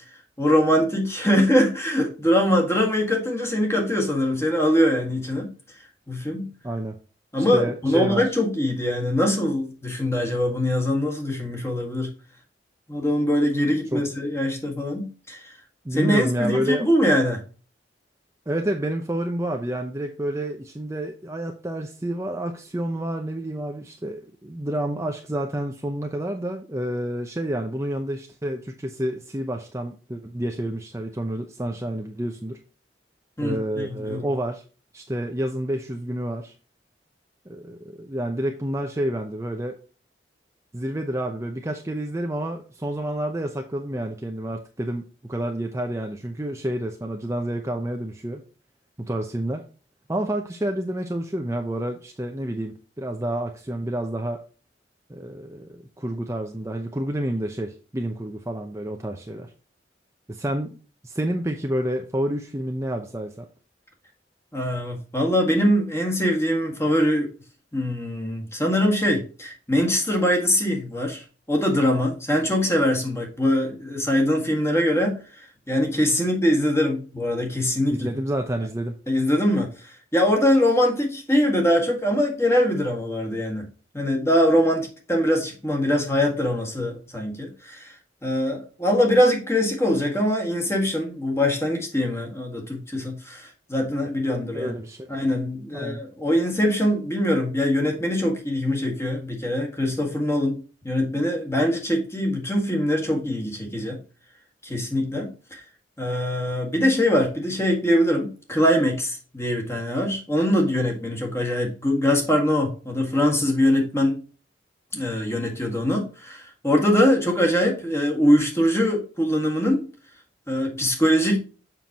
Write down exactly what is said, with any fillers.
Bu romantik drama, dramayı katınca seni katıyor sanırım. Seni alıyor yani içine bu film. Aynen. Ama İşte konu şey olarak var. çok iyiydi yani. Nasıl düşündü acaba bunu yazan nasıl düşünmüş olabilir? Adamın böyle geri Çok gitmesi yaşta falan. Senin en bilmiyorum ya, sevdiğin film böyle. bu mu yani? Evet, evet, benim favorim bu abi. Yani direkt böyle içinde hayat dersi var, aksiyon var, ne bileyim abi, işte dram, aşk zaten sonuna kadar da e, şey yani bunun yanında işte Türkçesi Sil Baştan diye çevirmişler. Eternal Sunshine'ı biliyorsundur. E, Hı, O var. İşte yazın beş yüz günü var. E, Yani direkt bunlar şey bende böyle zirvedir abi. Böyle birkaç kere izlerim ama son zamanlarda yasakladım yani kendimi. Artık dedim bu kadar yeter yani. Çünkü şey resmen acıdan zevk almaya dönüşüyor bu tarz filmler. Ama farklı şeyler izlemeye çalışıyorum ya bu ara. İşte ne bileyim biraz daha aksiyon, biraz daha e, kurgu tarzında. Hani kurgu demeyeyim de şey bilim kurgu falan, böyle o tarz şeyler. E sen senin peki böyle favori üç filmin ne abi saysan? Ee, Valla benim en sevdiğim favori hmm, sanırım şey Manchester by the Sea var. O da drama. Sen çok seversin bak bu saydığın filmlere göre. Yani kesinlikle izledim bu arada kesinlikle. İzledim, zaten izledim. E, İzledin mi? Ya orada romantik değil de daha çok ama genel bir drama vardı yani. Hani daha romantiklikten biraz çıkma, biraz hayat draması sanki. Ee, Valla birazcık klasik olacak ama Inception bu başlangıç diye mi? O da Türkçesi. Zaten biliyordur yani. Öyle bir şey. Aynen. Ee, Aynen. O Inception bilmiyorum. Ya yönetmeni çok ilgimi çekiyor bir kere. Christopher Nolan yönetmeni. Bence çektiği bütün filmleri çok ilgi çekici. Kesinlikle. Ee, Bir de şey var. Bir de şey ekleyebilirim. Climax diye bir tane var. Onun da yönetmeni çok acayip. Gaspar Noé. O da Fransız bir yönetmen e, yönetiyordu onu. Orada da çok acayip e, uyuşturucu kullanımının e, psikolojik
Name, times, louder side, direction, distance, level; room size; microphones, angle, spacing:
voice 1, 0.4-5.5 6.1-6.5 7.3-12.1 12.9-15.5 15.9-17.4 33.4-34.3 64.5-67.3 67.7-78.1 79.1-83.7 83.9-87.9 88.2-94.7 95.1-100.6 100.8-104.0 104.6-105.6 106.0-114.2 114.9-119.9 120.5-121.4, left 1 dB, 15° left, 1.8 m, -23 dB
voice 2, 6.6-6.9 7.4-8.2 13.9-14.0 15.8-16.9 18.5-32.6 33.4-34.6 34.9-36.5 37.5-39.7 40.7-48.4 49.0-49.6 50.1-54.4 55.1-59.5 60.3-60.8 61.0-63.5 77.9-78.9 94.5-95.1 95.7-96.0, right 1 dB, 15° right, 0.7 m, -29 dB
7.2 x 6.0 x 2.9 m
head